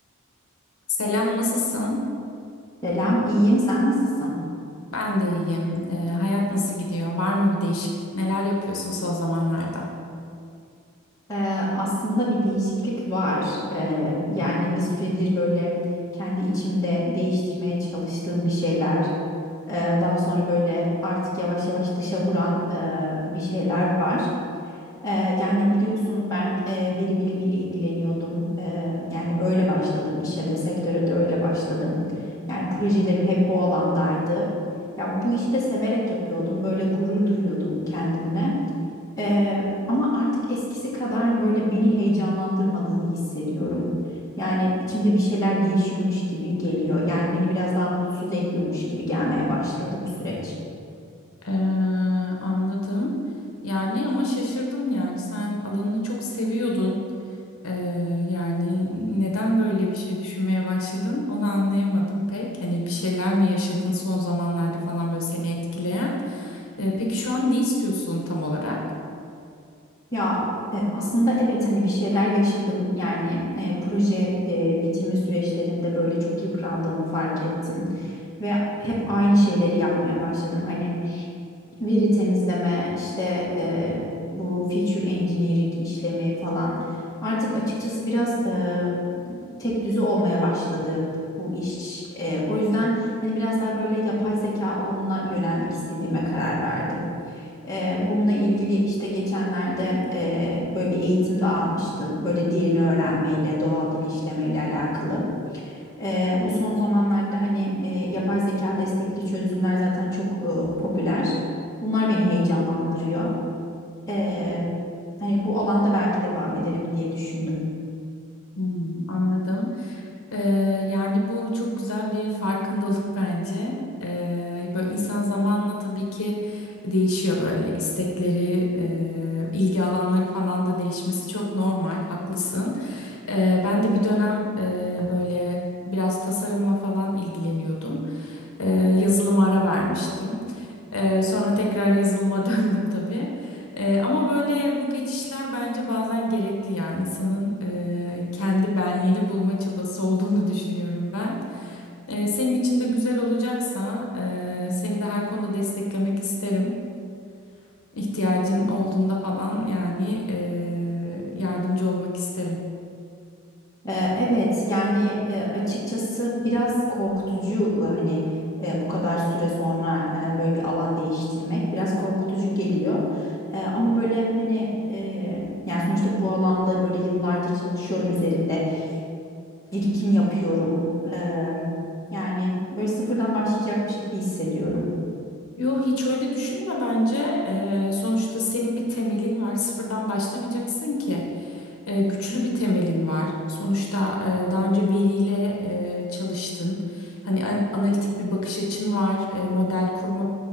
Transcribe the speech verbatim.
Selam, nasılsın? Selam, iyiyim. Sen nasılsın? Ben de iyiyim. Ee, hayat nasıl gidiyor? Var mı bir değişiklik? Neler yapıyorsun son zamanlarda? Ee, aslında bir değişiklik var. Ee, yani bir süredir böyle kendi içimde değiştirmeye çalıştığım bir şeyler. Ee, daha sonra böyle artık yavaş yavaş dışa vuran e, bir şeyler var. Ee, yani biliyorsun ben e, veri bilimiyle ilgileniyordum. Ee, yani öyle başladım işe ve sektöre de öyle başladım. Yani projelerim hep bu alandaydı. Ya bu işi de severek yapıyordum. Böyle gurur duyuyordum kendimle. Ee, ama artık eskisi kadar böyle beni heyecanlandırmadığını hissediyorum. Yani içimde bir şeyler değişiyormuş gibi geliyor. Yani beni biraz daha mutsuz ediyormuş gibi gelmeye başladı bu süreç. Ee, Anladım. Yani ama şaşırdım yani sen alanını çok seviyordun. Ee, yani neden böyle bir şey düşünmeye başladın onu anlayamadım pek. Hani bir şeyler mi yaşadın son zamanlarda falan böyle seni etkileyen? Ee, peki şu an ne istiyorsun tam olarak? Ya e, aslında evet hani bir şeyler yaşadım. Yani e, proje e, bitimi süreçlerinde böyle çok yıprandığımı fark ettim. Ve hep aynı şeyleri yapmaya başladım. Hani veri temizleme, işte e, bu feature engineering işlemi falan. Artık açıkçası biraz e, tek düze olmaya başladı bu iş. E, o yüzden hani biraz daha böyle yapay zeka alanına yönelmek istediğime karar verdim. E, bununla ilgili işte geçenlerde e, böyle bir eğitim de almıştım. Böyle dilini öğrenmeyle, doğal dil işlemeyle alakalı. Ee, bu son zamanlarda hani e, yapay zeka destekli çözümler zaten çok e, popüler. Bunlar beni heyecanlandırıyor. Ee, Hani bu alanda belki devam ederim diye düşündüm. Hmm, anladım. Ee, Yani bu çok güzel bir farkındalık bence. Ee, böyle insan zamanla tabii ki değişiyor böyle istekleri, e, ilgi alanları falan da değişmesi çok normal, haklısın. Ee, ben de bir dönem e, böyle biraz tasarımla falan ilgileniyordum. Ee, Yazılıma ara vermiştim. Ee, sonra tekrar yazılıma döndüm tabii. Ee, ama böyle bu geçişler bence bazen gerekli yani insanın e, kendi benliğini bulma çabası olduğunu düşünüyorum ben. Ee, senin için de güzel olacaksa e, seni de her konuda desteklemek isterim. İhtiyacın olduğunda falan yani e, yardımcı olmak isterim. Ee, Evet yani e, açıkçası biraz korkutucu bu hani e, bu kadar süre sonra e, böyle bir alan değiştirmek biraz korkutucu geliyor. E, Ama böyle hani e, yani sonuçta bu alanda böyle yıllardır çalışıyorum üzerinde birikim yapıyorum. E, Yani böyle sıfırdan başlayacakmış gibi hissediyorum. Yok hiç öyle düşünme bence. Ee, sonuçta senin bir temelin var. Sıfırdan başlamayacaksın ki. Ee, güçlü bir temelin var. Sonuçta e, daha önce veriyle e, çalıştın. Hani an- analitik bir bakış açın var. E, model kurma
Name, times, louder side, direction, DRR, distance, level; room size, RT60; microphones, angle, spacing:
voice 1, 1.0-2.0 4.9-7.9 8.1-9.9 51.4-53.1 53.6-57.0 57.6-68.8 118.6-120.0 120.3-135.6 135.9-156.8 157.9-162.6 185.6-200.3, left 1 dB, 75° left, -1 dB, 1.0 m, -25 dB
voice 2, 2.8-4.3 11.3-15.7 16.2-19.1 19.7-24.3 25.0-32.0 32.5-34.5 35.0-38.5 39.2-43.9 44.4-50.5 70.1-70.4 70.7-78.1 78.4-81.3 81.8-84.0 84.3-86.7 87.2-87.5 87.8-88.9 89.3-91.0 91.4-97.0 97.4-105.2 105.7-111.3 111.8-113.3 114.1-114.7 115.2-117.6 163.8-168.2 168.6-178.9 179.7-181.6 182.1-184.9, equal, 15° left, -8 dB, 1.7 m, -24 dB
7.2 x 4.3 x 5.9 m, 2.4 s
head